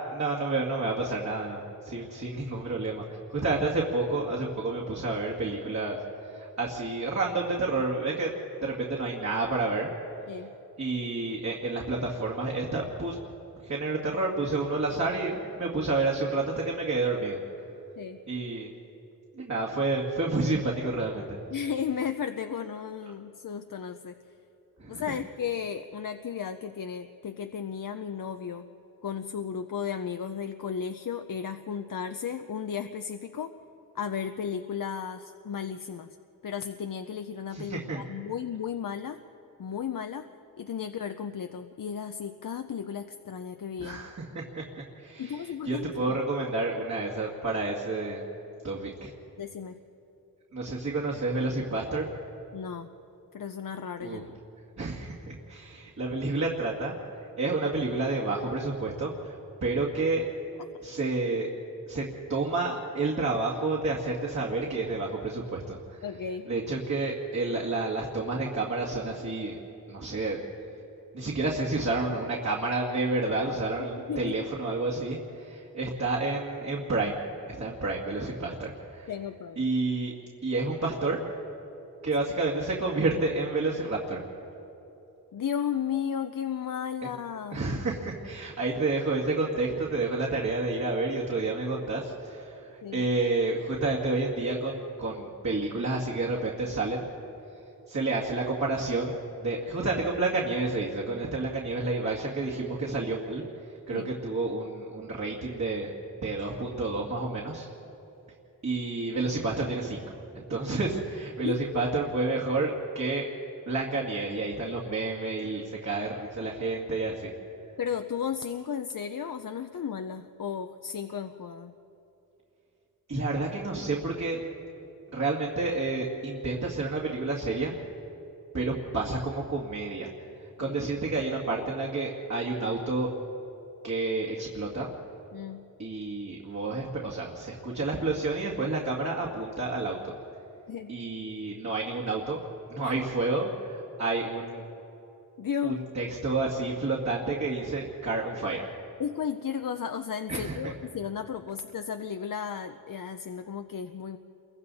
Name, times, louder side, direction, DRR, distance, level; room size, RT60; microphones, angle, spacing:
voice 1, 0.1-3.0 3.3-6.0 6.3-8.3 8.6-9.9 10.8-13.2 13.6-17.4 18.3-18.7 19.4-21.4 24.8-25.0 37.5-38.0 43.8-44.6 45.0-48.2 48.6-49.1 50.5-52.1 54.0-54.2 54.8-56.9 57.4-59.4 59.6-60.2 60.8-61.5 61.9-62.0 62.3-65.8 66.5-69.6 69.9-70.4 71.1-79.1 79.6-80.1 80.4-81.2 82.0-84.2 87.5-97.1 97.9-99.2 99.4-103.4 103.9-105.9 106.2-107.7 108.6-110.0 110.5-113.3 113.7-117.3 123.1-124.4 125.1-127.8 128.5-130.1 130.6-133.1 133.8-134.9 135.8-140.1 140.9-142.4 142.7-144.6 145.6-148.7 150.3-150.7, right 3 dB, 50° right, -4 dB, 2.3 m, -30 dB
voice 2, 21.5-24.1 24.9-28.7 29.0-33.5 33.9-36.1 36.4-39.2 39.6-40.3 40.6-44.1 45.2-46.2 49.4-49.8 52.5-52.9 53.3-54.3 61.9-62.1 66.0-66.5 74.1-74.3 79.1-79.7 85.3-87.6 92.8-93.1 103.9-104.1 111.4-111.9 117.8-121.7 130.6-130.7 135.3-135.6 140.7-140.9 142.8-142.9 145.4-146.1 149.0-154.2, left 7 dB, 65° left, 7 dB, 0.7 m, -34 dB
29.0 x 23.0 x 4.2 m, 2.9 s
wide cardioid pair, 105°, 36 cm